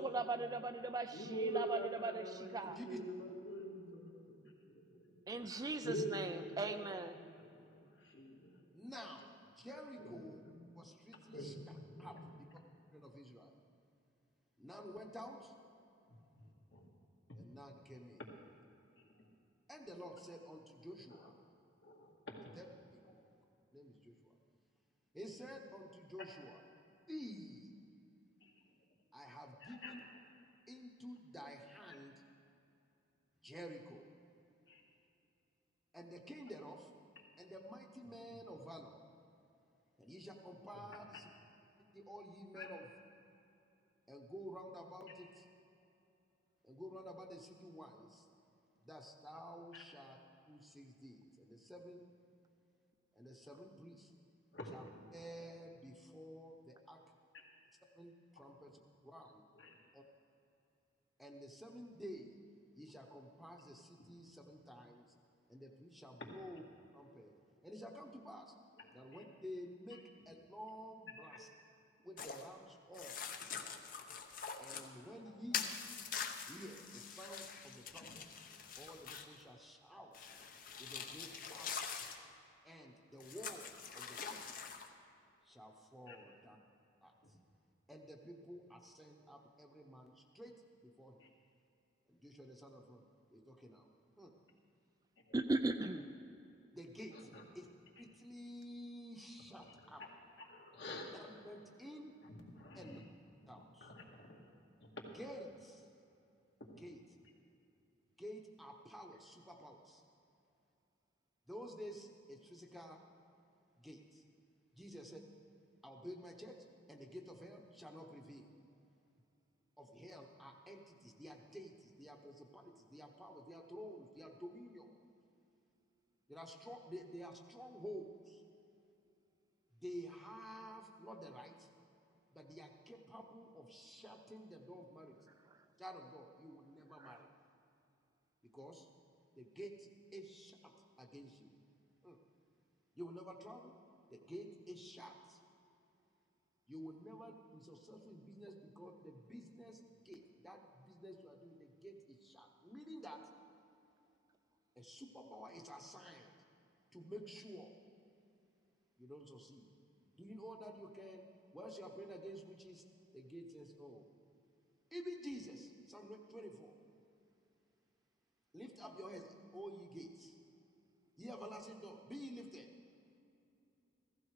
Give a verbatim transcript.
In Jesus' name, amen. Now, Jericho was strictly shut up because of the children of Israel. None went out, and none came in. And the Lord said unto Joshua, his name is Joshua. He said unto Joshua, thee I have given into thy hand Jericho, and the king thereof, and the mighty men of valor, and ye shall compass all ye men of, and go round about it, and go round about the city once, that thou shalt do six days, and the seven, and the seven priests shall bear before the ark seven trumpets round, and the seventh day ye shall compass the city seven times, and the priest shall blow trumpet. And it shall come to pass that when they make a long blast with the ram's horn, and when ye hear the sound of the trumpet, all the people shall shout with a great shout, and the wall of the city shall fall down. And the people are sent up, every man straight before him. And Joshua the son of Nun is talking now. Hmm. The gate is strictly shut up. None went in and out. Gates, gate, gate are powers, superpowers. Those days, it's physical gate. Jesus said, I'll build my church, and the gate of hell shall not prevail. Of hell are entities, they are deities, they are principalities, they are powers, they are thrones, they are dominion. They are strong, they, they are strongholds. They have not the right, but they are capable of shutting the door of marriage. Child of God, you will never marry, because the gate is shut against you. Hmm. You will never travel. The gate is shut. You will never be successful in business because the business gate, that business you are doing, the gate is shut. Meaning that a superpower is assigned to make sure you don't succeed. Doing all that you can, once you are praying against witches, the gate says, oh. Even Jesus, Psalm twenty-four. Lift up your heads, all ye gates. Ye everlasting doors, be ye lifted.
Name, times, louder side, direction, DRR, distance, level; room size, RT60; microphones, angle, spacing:
voice 1, 0.0-2.3 2.5-2.8 5.3-7.2 95.3-96.1 137.0-137.2, right 2 dB, 20° right, 8 dB, 0.4 m, -39 dB
voice 2, 1.1-4.4 4.7-5.2 5.5-8.6 10.0-10.1 10.5-10.6 11.3-12.3 16.7-16.8 17.3-17.4 19.2-19.3 21.8-22.5 28.4-28.5 29.6-29.9 34.7-34.8 42.6-42.7 49.7-49.8 54.5-54.7 59.6-59.7 71.4-71.5 78.0-78.1 82.1-82.2 86.1-86.2 87.2-87.3 97.3-97.4 100.5-101.2 102.2-102.9 103.8-104.5 104.8-104.9 106.7-106.8, equal, 65° left, -2 dB, 2.3 m, -46 dB
voice 3, 2.6-3.0 8.7-9.3 9.6-10.4 10.7-12.4 12.9-13.5 14.6-15.5 17.3-18.2 19.7-21.3 22.5-23.0 23.7-24.3 25.1-26.6 27.1-27.8 29.1-30.0 30.7-32.2 33.4-34.1 35.9-36.9 37.4-39.0 40.0-41.3 41.9-42.9 44.1-45.5 46.6-48.3 48.8-50.2 50.5-52.1 53.1-54.1 54.7-54.8 55.1-57.0 58.0-59.4 59.9-60.0 61.2-62.4 62.7-65.1 65.5-66.6 66.9-67.3 67.6-68.5 68.9-70.0 70.2-71.5 72.0-73.5 74.6-75.7 76.4-78.2 78.8-80.3 80.8-81.9 82.6-84.6 85.4-86.6 87.0-87.1 87.9-90.5 90.8-91.2 92.1-93.0 93.3-93.9 94.2-94.3 96.7-97.3 97.5-97.7 98.0-100.0 101.1-102.1 102.7-103.0 103.5-103.9 105.1-105.9 106.8-107.0 108.2-110.0 111.5-113.0 113.8-114.2 114.7-115.2 115.8-116.5 116.9-118.6 119.8-125.0 126.3-128.4 129.7-131.7 132.3-135.2 135.8-137.3 138.4-138.9 139.4-140.7 141.0-141.5 142.0-142.2 142.9-143.8 144.1-145.4 146.7-153.2 154.8-156.3 156.9-157.7 159.0-159.7 160.0-161.3 161.5-162.8 163.1-164.1 164.9-166.7 168.5-170.4 171.2-172.7, equal, ahead, 1 dB, 1.0 m, -52 dB
sound 1, 72.2-72.5 72.9-74.9 75.5-79.4 80.1-82.2 83.2-84.9, left 6 dB, 45° left, 0.9 m, -45 dB
15.5 x 15.5 x 4.9 m, 2.7 s
head